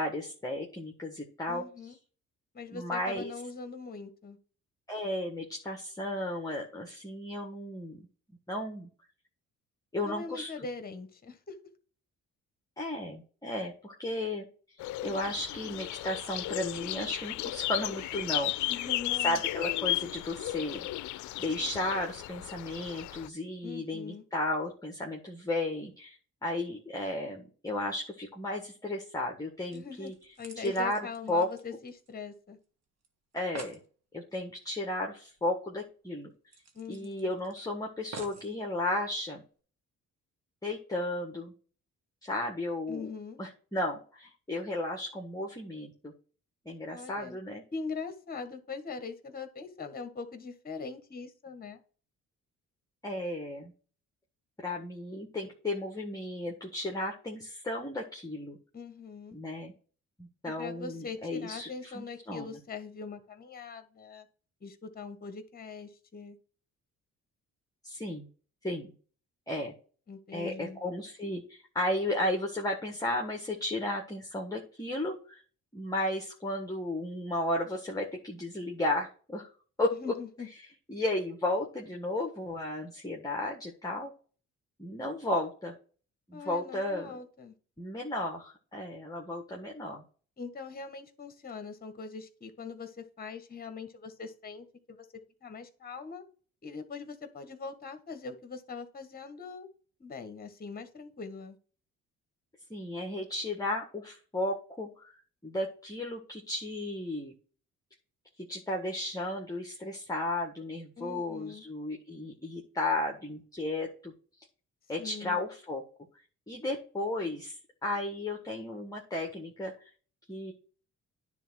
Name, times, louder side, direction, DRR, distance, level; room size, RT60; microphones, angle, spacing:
voice 1, 0.0-1.9 2.7-3.3 4.9-8.0 8.5-8.9 9.9-10.6 12.8-14.4 15.0-18.9 19.2-20.9 21.4-26.2 26.4-30.1 30.6-31.5 33.3-33.8 34.1-36.3 36.9-39.4 40.6-41.5 42.2-43.1 43.4-46.1 46.6-47.6 53.0-53.7 54.6-58.6 59.3-59.7 60.2-62.6 67.8-68.3 68.6-68.9 69.5-69.7 70.3-75.4 75.7-79.5 79.8-79.9 80.9-84.1 84.8-85.7 86.3-87.2 87.8-90.0 102.7-105.2 105.4-107.3 108.5-114.1 114.9-115.8 116.5-119.7 120.3-120.5, left 1 dB, 10° left, 1 dB, 1.5 m, -34 dB
voice 2, 1.5-2.0 2.5-4.4 10.0-11.5 18.7-19.4 23.6-24.2 29.7-30.1 30.4-32.6 36.7-37.3 42.9-43.4 46.9-47.4 47.7-51.8 58.7-59.4 60.4-64.3 64.6-66.4 70.1-70.8 80.0-80.5 86.3-87.6 90.4-95.0 95.4-96.2 96.6-99.7 100.0-101.6 111.0-111.6 115.0-115.4, left 4 dB, 30° left, 9 dB, 1.5 m, -42 dB
sound 1, 14.8-23.3, left 16 dB, 75° left, 0.5 m, -34 dB
Keys being dropped on Wooden Tabel, 29.7-32.4 32.6-32.7 33.0-33.1 33.3-33.9 35.4-35.5 35.8-35.9 36.5-37.5 38.1-38.5 39.3-39.4, right 4 dB, 60° right, 1.7 m, -48 dB
10.0 x 3.5 x 6.3 m, 0.40 s
cardioid pair, 90°, 30 cm